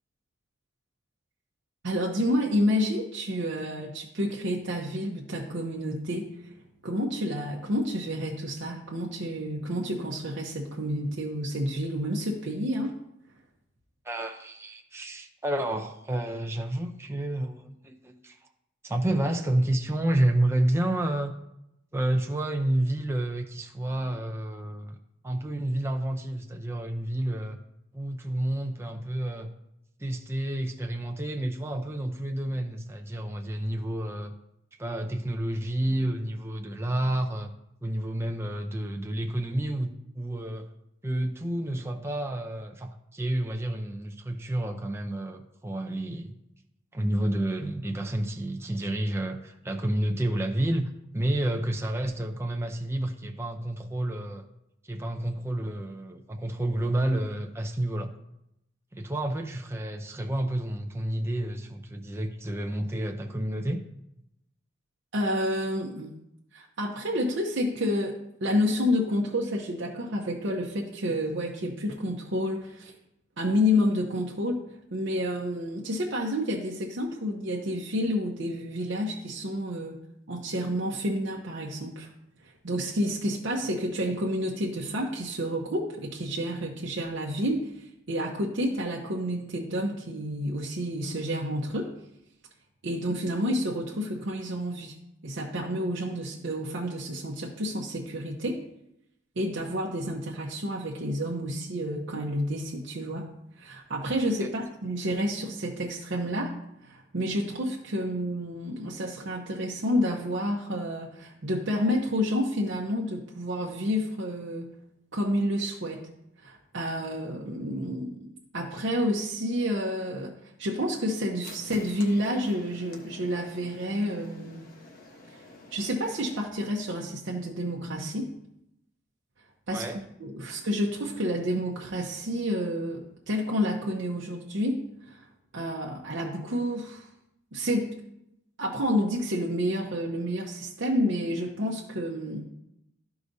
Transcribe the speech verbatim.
Alors dis-moi, imagine tu, euh, tu peux créer ta ville ou ta communauté. Comment tu la, comment tu verrais tout ça? Comment tu, comment tu construirais cette communauté ou cette ville ou même ce pays, hein? Euh, alors, euh, j'avoue que euh, c'est un peu vaste comme question. J'aimerais bien, euh, euh, tu vois, une ville euh, qui soit euh, un peu une ville inventive, c'est-à-dire une ville euh, où tout le monde peut un peu euh, tester, expérimenter, mais tu vois, un peu dans tous les domaines, c'est-à-dire, on va dire, niveau, euh, je sais pas, technologie, au niveau de l'art, euh, au niveau même euh, de, de l'économie, où, où euh, que tout ne soit pas, euh, enfin, qu'il y ait, on va dire, une structure euh, quand même euh, pour euh, les au niveau de, des personnes qui, qui dirigent euh, la communauté ou la ville, mais euh, que ça reste quand même assez libre, qu'il n'y ait pas un contrôle, euh, qu'il y ait pas un contrôle, euh, un contrôle global euh, à ce niveau-là. Et toi, un peu, tu ferais, ce serait quoi un peu ton, ton idée euh, si on te disait que tu devais monter euh, ta communauté? Euh, Après, le truc, c'est que la notion de contrôle, ça, je suis d'accord avec toi, le fait que, ouais, qu'il n'y ait plus de contrôle, un minimum de contrôle. Mais euh, tu sais, par exemple, il y a des exemples où il y a des villes ou des villages qui sont euh, entièrement féminins, par exemple. Donc, ce qui, ce qui se passe, c'est que tu as une communauté de femmes qui se regroupent et qui gèrent, qui gèrent la ville. Et à côté, tu as la communauté d'hommes qui aussi se gèrent entre eux. Et donc, finalement, ils se retrouvent que quand ils ont envie. Et ça permet aux gens, de, se- aux femmes de se sentir plus en sécurité et d'avoir des interactions avec les hommes aussi euh, quand elles le décident, tu vois. Après, je ne sais pas si j'irais sur cet extrême-là, mais je trouve que hum, ça serait intéressant d'avoir, euh, de permettre aux gens finalement de pouvoir vivre euh, comme ils le souhaitent. Euh, Après aussi, euh, je pense que cette, cette ville-là, je, je, je la verrais. Euh, je ne sais pas si je partirais sur un système de démocratie. Parce que, Ouais. parce que je trouve que la démocratie, euh, telle qu'on la connaît aujourd'hui, euh, elle a beaucoup. C'est, après, on nous dit que c'est le meilleur, euh, le meilleur système, mais je pense que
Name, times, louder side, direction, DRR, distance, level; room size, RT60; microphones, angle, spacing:
voice 1, 1.8-6.3 6.8-13.0 65.1-66.1 66.5-72.9 73.4-74.6 74.9-80.0 80.3-82.1 82.4-87.7 88.1-91.9 92.8-94.9 95.2-98.6 99.4-103.3 103.6-106.6 106.8-114.7 115.1-116.0 116.4-120.3 120.6-124.7 125.7-128.3 129.7-129.9 130.2-135.2 135.5-137.1 137.5-137.9 138.6-142.4, equal, 65° right, -2 dB, 0.8 m, -29 dB
voice 2, 14.0-18.4 18.8-21.3 21.9-25.0 25.2-27.6 27.9-29.5 30.0-34.3 34.8-37.5 37.8-40.7 41.0-46.4 46.9-54.4 54.9-58.1 58.9-63.8 104.4-104.5 129.7-130.0, right 1 dB, 15° right, 3 dB, 0.5 m, -30 dB
sound 1, 121.4-126.4, left 2 dB, 45° left, 1.1 m, -48 dB
13.0 x 4.8 x 2.7 m, 0.83 s
head